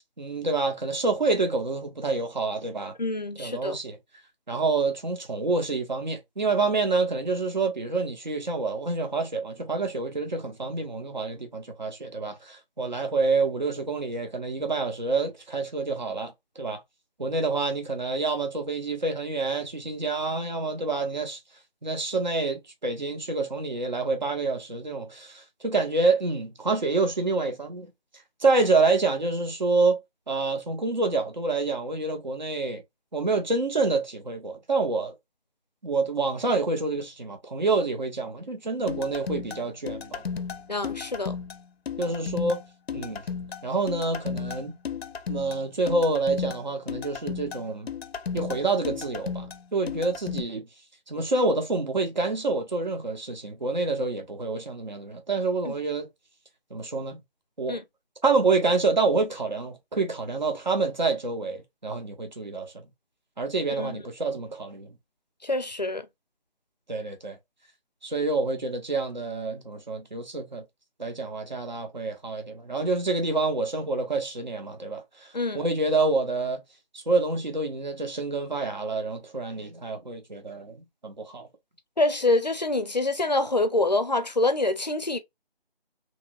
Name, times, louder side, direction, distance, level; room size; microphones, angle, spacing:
voice 1, 0.2-2.9 3.4-4.0 4.5-16.8 17.2-21.4 21.8-27.9 28.4-30.0 30.3-32.8 33.1-35.1 35.8-40.2 42.0-42.6 42.9-43.2 43.6-44.8 45.3-47.9 48.3-50.7 51.1-56.1 56.7-57.2 57.6-57.8 58.2-62.9 63.4-64.9 66.9-67.4 68.0-70.6 71.0-76.6 76.9-81.5, right 3 dB, 45° right, 1.0 m, -27 dB
voice 2, 3.0-3.8 40.7-41.4 55.7-55.8 57.7-57.8 63.8-64.0 65.4-66.0 75.3-75.6 82.0-85.2, left 2 dB, 45° left, 0.6 m, -26 dB
sound 1, 38.9-50.4, left 6 dB, 85° left, 0.6 m, -34 dB
3.2 x 3.1 x 2.4 m
figure-of-eight pair, 180°, 30 cm